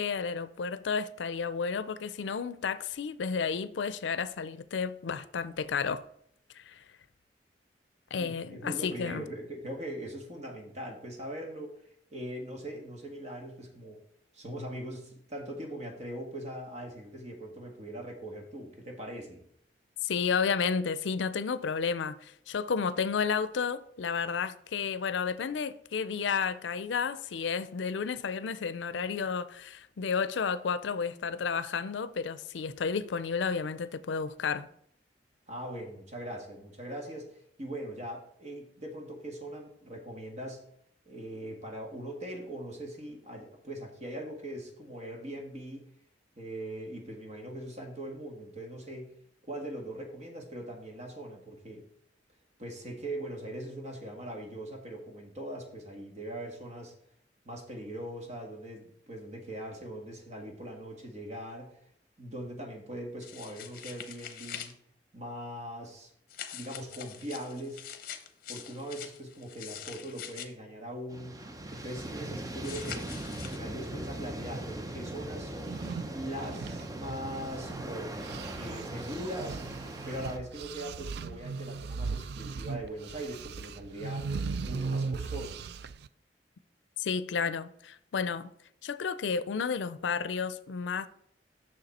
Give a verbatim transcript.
al aeropuerto estaría bueno porque si no un taxi desde ahí puede llegar a salirte bastante caro. Sí, Eh, eso es lo así que primero. Creo, que creo que eso es fundamental, pues saberlo. Eh, no sé, no sé, Milagros, pues como somos amigos tanto tiempo, me atrevo pues a, a decirte si de pronto me pudiera recoger tú. ¿Qué te parece? sí, obviamente, sí, no tengo problema. Yo como tengo el auto, la verdad es que, bueno, depende qué día caiga, si es de lunes a viernes en horario de ocho a cuatro voy a estar trabajando, pero si estoy disponible obviamente te puedo buscar. Ah, bueno, muchas gracias, muchas gracias. Y bueno, ya eh, de pronto, ¿qué zona recomiendas eh, para un hotel? O no sé si, hay- pues aquí hay algo que es como Airbnb eh, y pues me imagino que eso está en todo el mundo. Entonces no sé cuál de los dos recomiendas, pero también la zona, porque pues sé que Buenos Aires es una ciudad maravillosa, pero como en todas, pues ahí debe haber zonas más peligrosas, donde, pues, donde quedarse, donde salir por la noche, llegar, donde también puede pues como haber unos Airbnb más, digamos, confiables, porque uno a veces pues como que las fotos lo pueden engañar a uno. Entonces sí me- quiero que me ayudes pues a claridar, bueno, qué zonas son las más como eh, seguras, pero a la vez que no sea pues como obviamente la zona más exclusiva de Buenos Aires, porque me saldría mucho más costoso. Sí, claro. Bueno, yo creo que uno de los barrios más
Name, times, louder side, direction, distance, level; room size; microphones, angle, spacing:
voice 1, 0.0-6.0 6.6-6.8 8.1-9.2 20.0-34.7 87.0-88.5 88.8-91.1, left 5 dB, 85° left, 0.4 m, -32 dB
voice 2, 8.2-11.8 12.1-14.0 14.3-19.5 35.5-40.6 41.0-45.9 46.4-49.1 49.4-51.8 52.6-56.9 57.4-61.8 62.2-64.7 65.1-66.1 66.5-67.8 68.5-71.4 71.7-73.1 73.5-78.2 78.6-79.6 80.0-84.3 84.6-85.6, right 1 dB, 40° right, 1.5 m, -41 dB
sound 1, 63.2-64.7 66.3-70.5 72.6-73.6, left 9 dB, 55° left, 0.8 m, -44 dB
sound 2, 71.1-80.4, right 1 dB, 20° right, 0.6 m, -40 dB
Chair Heavy Sliding, 75.5-77.9 78.2-86.1, right 4 dB, 60° right, 0.3 m, -38 dB
6.6 x 6.4 x 4.2 m
head